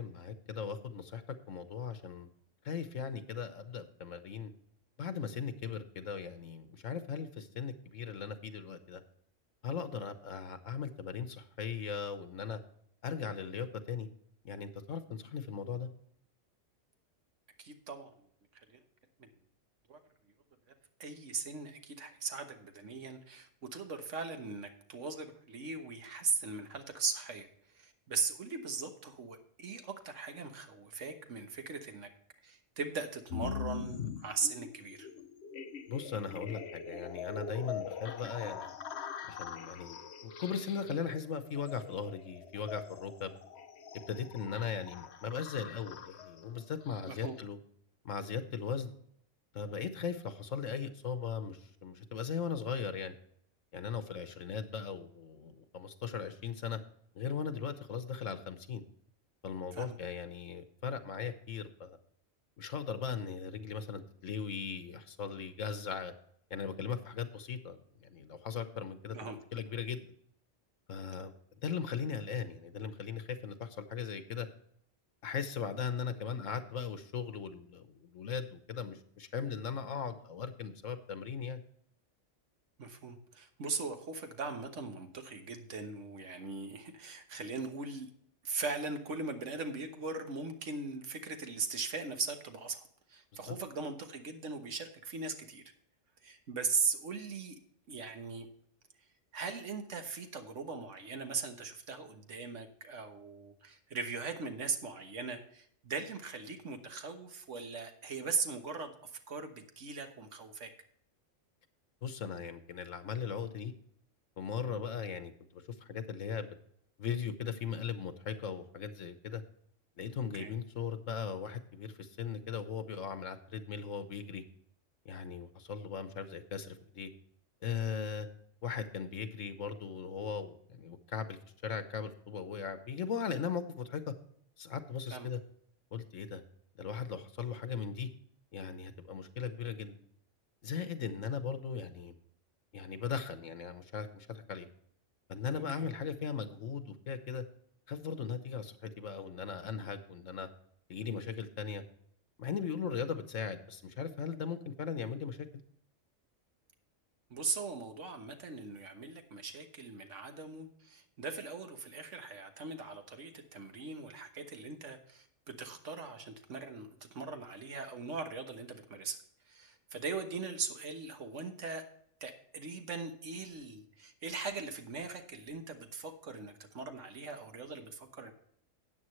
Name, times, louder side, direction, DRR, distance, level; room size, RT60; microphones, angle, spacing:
voice 1, 0.0-2.3 2.6-4.5 5.0-9.0 9.6-12.6 13.0-14.1 14.4-15.9 35.9-38.7 39.3-43.4 44.1-47.6 48.0-48.9 49.5-53.1 53.7-56.8 57.1-58.8 59.4-62.0 62.6-66.1 66.5-70.1 70.9-71.3 71.6-74.5 75.2-81.6 93.5-93.6 112.0-113.7 114.4-116.6 117.0-119.4 120.0-124.4 125.0-127.1 127.6-128.3 128.6-134.1 134.6-135.4 135.9-136.4 136.8-138.1 138.5-140.0 140.6-142.1 142.7-144.7 145.3-147.4 147.9-150.5 150.9-151.8 152.4-155.5, left 6 dB, 80° left, 10 dB, 1.4 m, -38 dB
voice 2, 17.6-18.1 18.7-18.8 19.2-19.3 19.9-20.0 21.0-27.5 27.7-32.1 32.4-35.1 47.1-47.3 59.7-60.0 69.1-69.4 82.8-88.1 88.4-95.6 96.2-97.6 97.9-98.5 99.3-110.7 120.3-120.5 135.1-135.3 145.8-145.9 157.3-169.2 169.5-171.8 172.2-178.3, right 4 dB, 70° right, 7 dB, 1.6 m, -39 dB
sound 1, 33.3-47.4, left 7 dB, 65° left, 0.9 m, -43 dB
13.5 x 8.8 x 3.1 m, 0.68 s
omnidirectional pair, 1.3 m